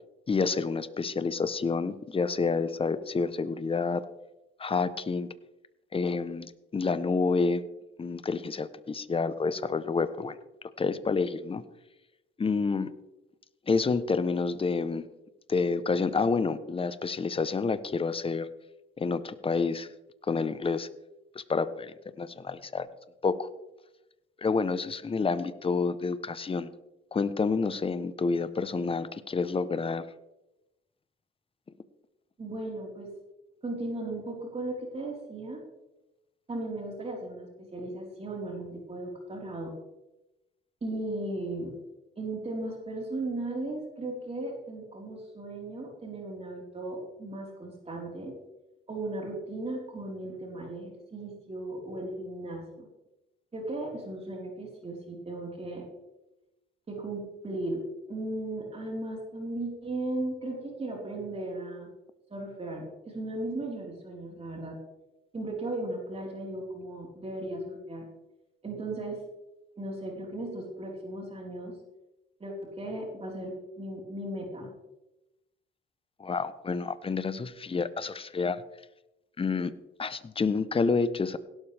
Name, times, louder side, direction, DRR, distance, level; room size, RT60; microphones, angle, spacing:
voice 1, 0.3-4.0 4.6-5.3 5.9-6.5 6.7-7.6 8.0-10.4 10.8-11.6 12.4-12.9 13.7-15.1 15.5-18.5 19.0-19.9 20.3-20.9 21.3-22.9 23.2-23.5 24.4-26.7 27.1-30.1 76.2-78.6 79.4-79.7 80.0-81.4, left 4 dB, 25° left, 14 dB, 0.9 m, -28 dB
voice 2, 32.4-33.1 33.6-35.6 36.5-39.7 40.8-41.7 42.2-48.3 48.9-52.9 53.5-55.9 56.9-57.8 58.1-61.9 62.3-64.8 65.3-68.1 68.6-69.2 69.8-71.7 72.4-74.7, right 2 dB, 30° right, -1 dB, 4.2 m, -36 dB
17.0 x 12.0 x 3.4 m, 0.97 s
cardioid pair, 90°, 20 cm